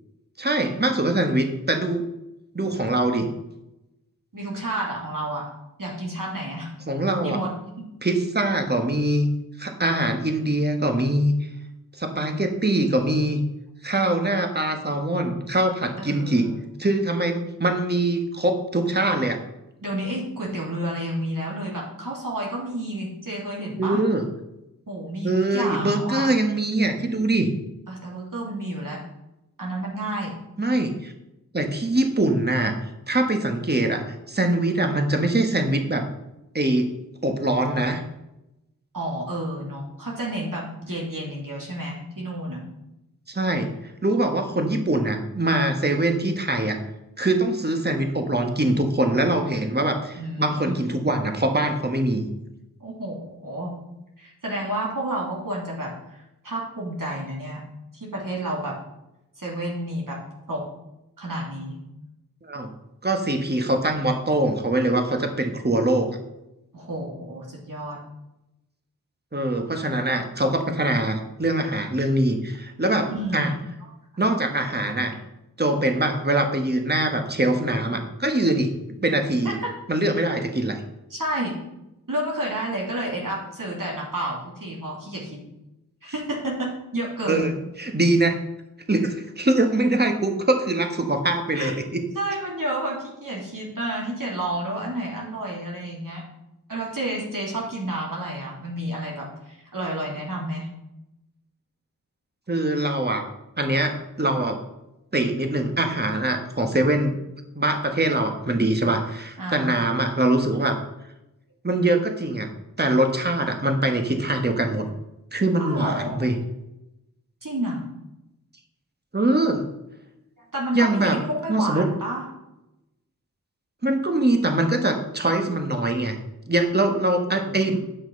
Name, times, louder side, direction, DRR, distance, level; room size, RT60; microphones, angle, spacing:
voice 1, 0.4-2.1 2.5-3.3 6.9-7.4 8.0-9.3 9.6-11.3 12.0-13.4 13.8-16.5 16.8-19.4 23.8-24.2 25.2-27.5 30.6-31.1 31.5-32.7 33.1-36.1 36.5-36.9 37.2-38.0 43.3-43.7 44.0-46.8 47.2-52.2 62.4-62.7 63.0-66.1 69.3-73.5 74.2-75.1 75.6-78.7 79.0-79.5 79.9-80.8 87.3-87.5 87.8-88.4 88.9-92.0 102.5-103.2 103.6-104.6 105.1-107.2 107.5-110.7 111.6-112.5 112.8-114.9 115.3-116.3 119.1-119.6 120.7-121.2 121.5-121.9 123.8-126.2 126.5-127.8, right 1 dB, 30° right, 5 dB, 1.4 m, -23 dB
voice 2, 4.3-5.5 5.8-6.7 7.2-7.5 16.0-16.6 19.8-24.0 24.9-26.3 27.9-29.0 29.6-30.3 38.9-42.6 50.1-50.8 52.8-53.7 54.2-57.6 57.9-58.8 59.4-60.2 60.5-60.6 61.2-61.8 66.7-68.0 73.1-73.5 79.4-79.7 81.1-81.5 82.1-85.4 86.0-87.4 91.5-91.8 92.1-96.2 96.7-100.7 109.4-109.8 115.6-116.2 117.4-117.8 120.5-122.2 127.3-127.8, right 1 dB, 65° right, -4 dB, 2.8 m, -30 dB
10.0 x 6.0 x 5.3 m, 0.91 s
wide cardioid pair, 50°, 35 cm